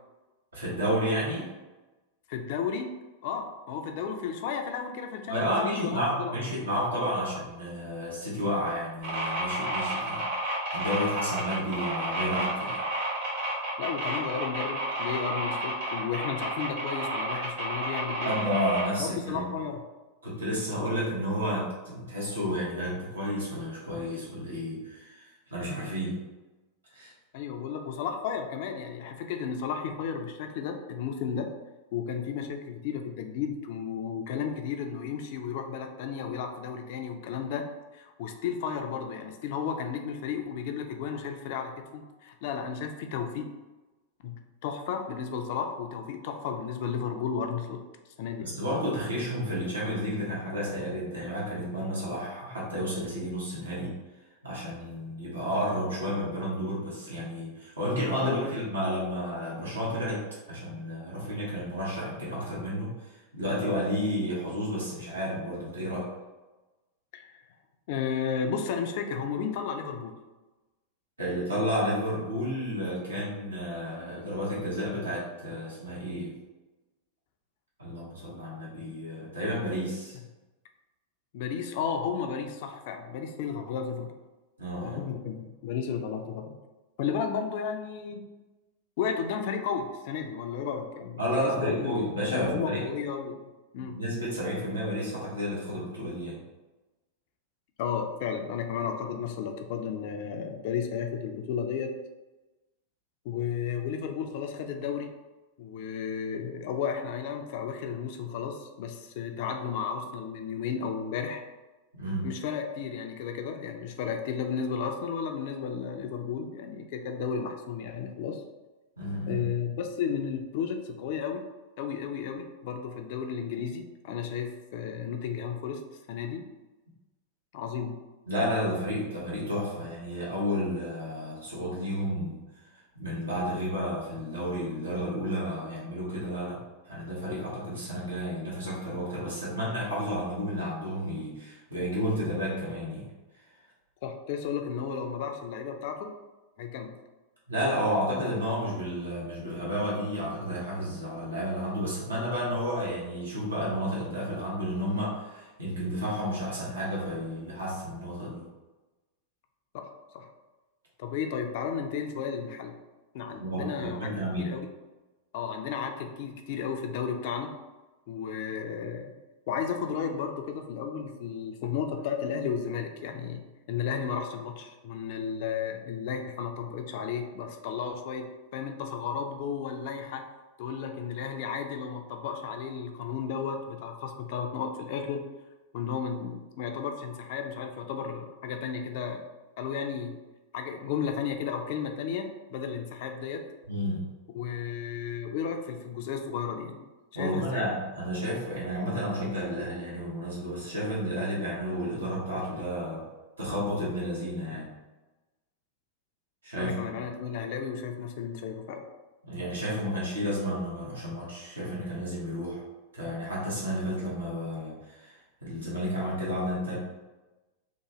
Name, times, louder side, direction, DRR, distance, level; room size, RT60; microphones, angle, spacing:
voice 1, 0.5-1.5 5.3-10.2 10.7-12.7 18.2-19.5 20.2-26.2 26.9-27.1 48.4-53.9 54.4-66.1 71.2-76.3 77.8-80.2 84.6-85.0 91.2-92.8 93.8-96.4 111.9-112.3 119.0-119.4 128.3-136.6 136.8-143.0 147.5-158.4 163.4-164.6 193.7-194.1 197.1-203.0 203.4-204.7 206.4-207.0 209.2-212.6 212.9-215.1 215.4-216.8, equal, 75° right, -6 dB, 1.0 m, -31 dB
voice 2, 2.3-2.9 3.2-6.4 13.8-18.3 19.0-19.8 27.3-31.5 31.9-37.7 37.9-43.5 44.2-47.8 48.2-48.5 58.2-58.5 67.1-67.4 67.9-70.2 81.3-84.2 84.8-86.6 87.0-88.2 89.0-93.4 93.7-94.0 97.8-101.9 103.2-105.1 105.6-111.4 112.2-118.4 119.3-121.4 121.8-125.8 126.1-126.5 127.5-128.0 144.0-146.1 146.6-147.0 159.7-160.3 161.0-162.8 163.1-164.1 164.4-164.6 165.3-167.5 168.1-169.1 169.5-178.3 178.5-180.2 180.6-185.2 185.7-189.2 189.6-190.2 190.5-193.4 194.3-196.8 197.1-197.6 206.6-208.8, left 7 dB, 50° left, 4 dB, 0.3 m, -33 dB
sound 1, 9.0-18.9, right 1 dB, 60° right, 1.4 m, -31 dB
2.8 x 2.2 x 2.9 m, 1.1 s
figure-of-eight pair, 90°, 0 cm